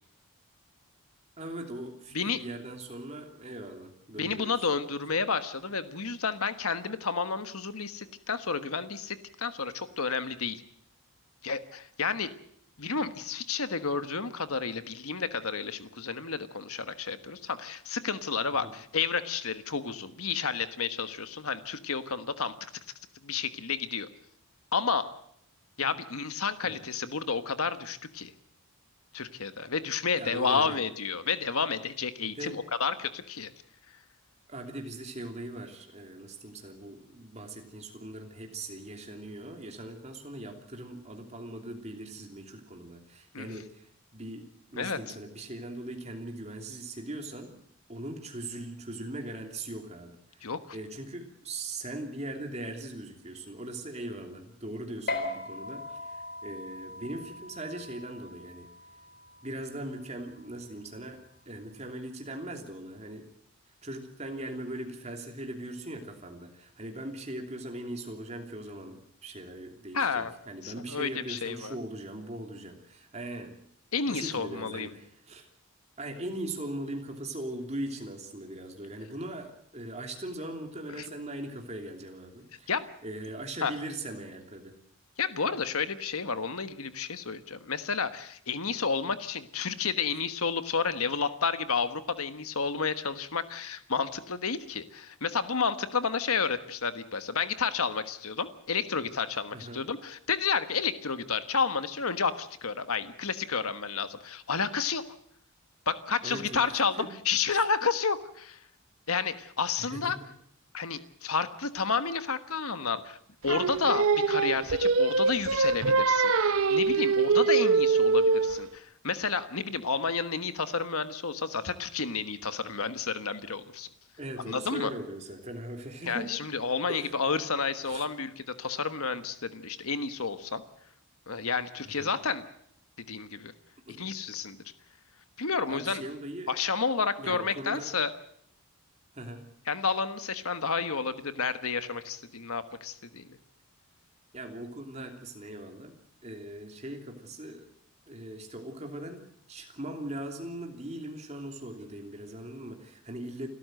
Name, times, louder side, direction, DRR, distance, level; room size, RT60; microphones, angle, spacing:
voice 1, 1.4-4.6 18.6-18.7 26.6-26.8 30.2-30.8 32.2-32.6 34.5-47.5 47.9-58.7 59.4-63.3 63.8-73.5 74.0-75.5 76.0-82.7 83.0-84.8 99.5-99.8 106.2-107.1 107.5-107.7 109.8-110.1 124.2-126.4 126.9-127.4 127.8-128.0 131.9-132.1 134.0-134.1 135.7-136.5 137.2-137.9 139.1-139.4 144.3-145.9 146.2-147.7 148.1-149.2 149.5-153.5, right 1 dB, 30° right, 4 dB, 3.1 m, -40 dB
voice 2, 4.2-10.6 11.4-12.3 12.8-22.7 23.2-24.1 24.7-25.2 25.8-28.3 29.1-33.5 43.3-43.5 44.8-45.0 50.4-50.6 69.9-70.3 70.6-71.7 73.9-74.9 81.0-81.1 82.7-82.8 83.6-83.7 85.2-105.0 105.9-108.6 109.1-110.2 110.7-113.2 113.4-123.9 124.5-124.9 126.1-130.6 131.3-132.4 133.1-133.5 134.0-134.6 135.4-136.0 136.5-138.1 139.7-143.4, left 5 dB, 80° left, 12 dB, 1.4 m, -31 dB
sound 1, 55.1-61.9, left 2 dB, 45° left, 3.9 m, -40 dB
Singing, 113.5-118.7, right 4 dB, 70° right, 0.9 m, -24 dB
28.5 x 13.5 x 7.8 m, 0.67 s
head